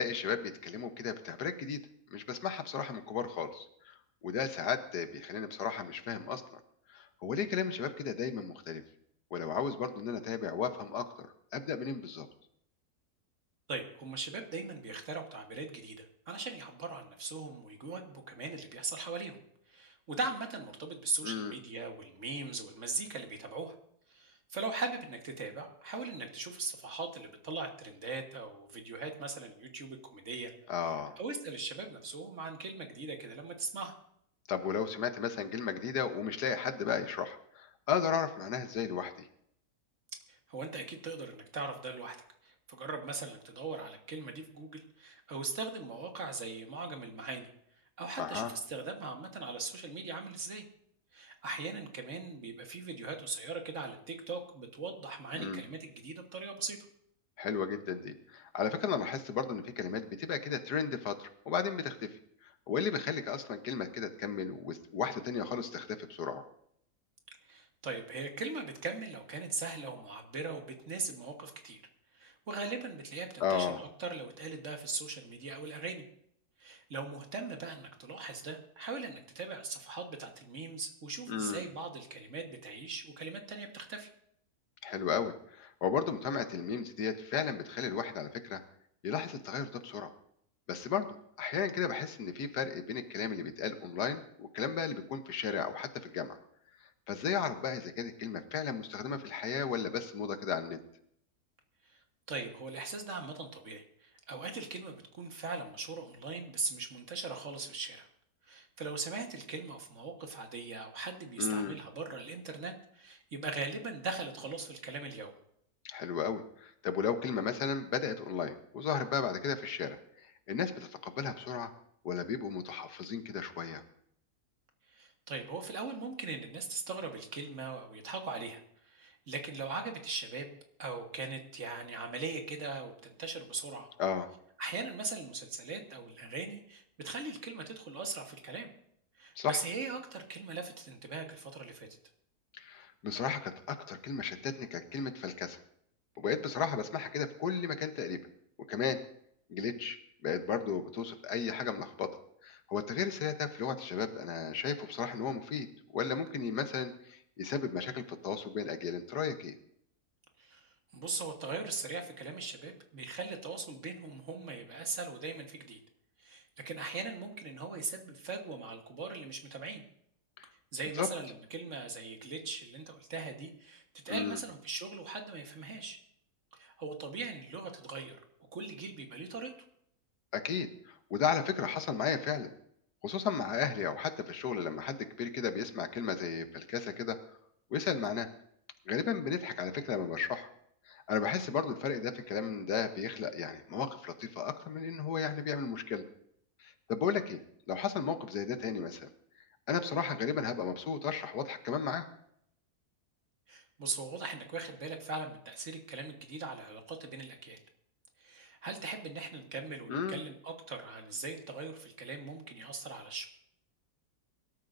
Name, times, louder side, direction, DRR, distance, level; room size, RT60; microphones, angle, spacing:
voice 1, 0.0-1.8 2.1-6.6 6.9-8.8 9.3-11.3 11.5-12.3 21.2-21.5 30.7-31.2 34.5-39.1 48.2-48.5 55.4-55.6 57.4-66.4 73.4-73.8 81.3-81.6 84.8-88.6 89.0-90.1 90.7-91.1 91.4-96.4 97.1-100.8 111.4-111.8 115.8-121.7 122.0-123.8 134.0-134.3 139.4-139.6 142.6-145.6 146.2-148.2 148.7-149.0 149.5-152.1 152.4-155.7 155.9-159.5 170.4-170.5 170.9-171.1 174.1-174.4 180.3-182.5 183.0-187.2 187.7-188.3 188.9-190.5 190.9-196.0 196.6-197.4 197.7-199.1 199.7-202.1 209.9-210.2, left 7 dB, 80° left, 9 dB, 1.5 m, -34 dB
voice 2, 13.7-19.4 19.7-23.8 24.1-30.5 30.8-33.9 40.3-42.2 42.4-47.5 48.0-50.6 51.1-56.8 67.4-71.8 72.1-76.0 76.6-84.1 101.9-102.0 102.3-108.1 108.4-115.3 124.9-130.5 130.8-133.9 134.6-138.7 139.2-141.9 160.4-165.8 166.2-169.8 170.7-176.0 176.5-178.2 178.5-179.5 203.5-207.6 208.2-213.3, right 3 dB, 50° right, 4 dB, 1.7 m, -40 dB
23.0 x 13.0 x 2.6 m, 0.70 s
omnidirectional pair, 1.7 m